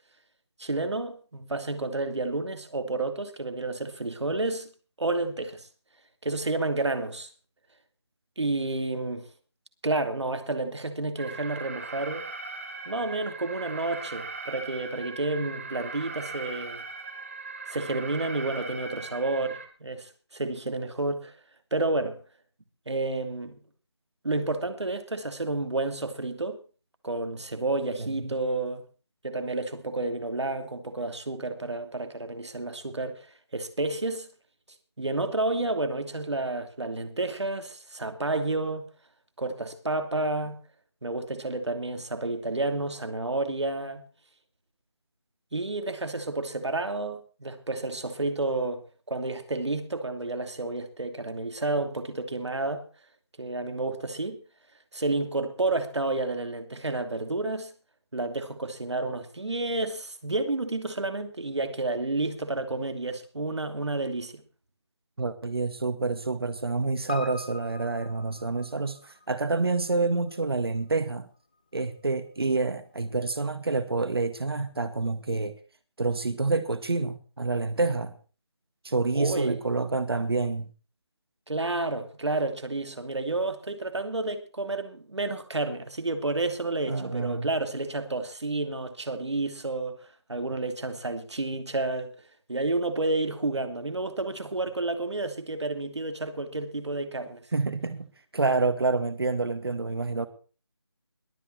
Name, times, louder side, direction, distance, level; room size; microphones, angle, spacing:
voice 1, 0.6-4.7 5.0-5.7 6.2-7.3 8.4-9.3 9.8-12.2 12.9-16.8 17.7-21.3 21.7-22.2 22.9-23.6 24.2-26.6 27.0-28.8 29.2-34.3 35.0-38.9 39.4-40.6 41.0-44.0 45.5-52.9 53.4-54.4 54.9-57.7 58.1-64.4 79.1-79.6 81.5-90.0 90.3-92.1 92.5-97.4, right 2 dB, 90° right, 2.7 m, -30 dB
Alarm, 11.2-19.7, right 4 dB, 30° right, 1.8 m, -39 dB
voice 2, 28.0-28.3 65.2-71.3 71.7-75.5 76.0-78.2 78.8-80.7 86.9-87.5 97.5-98.1 98.3-100.3, right 3 dB, 60° right, 2.1 m, -28 dB
Piano, 67.1-71.6 71.9-72.0, left 2 dB, 20° left, 0.7 m, -44 dB
21.5 x 9.1 x 4.4 m
figure-of-eight pair, 175°, 14 cm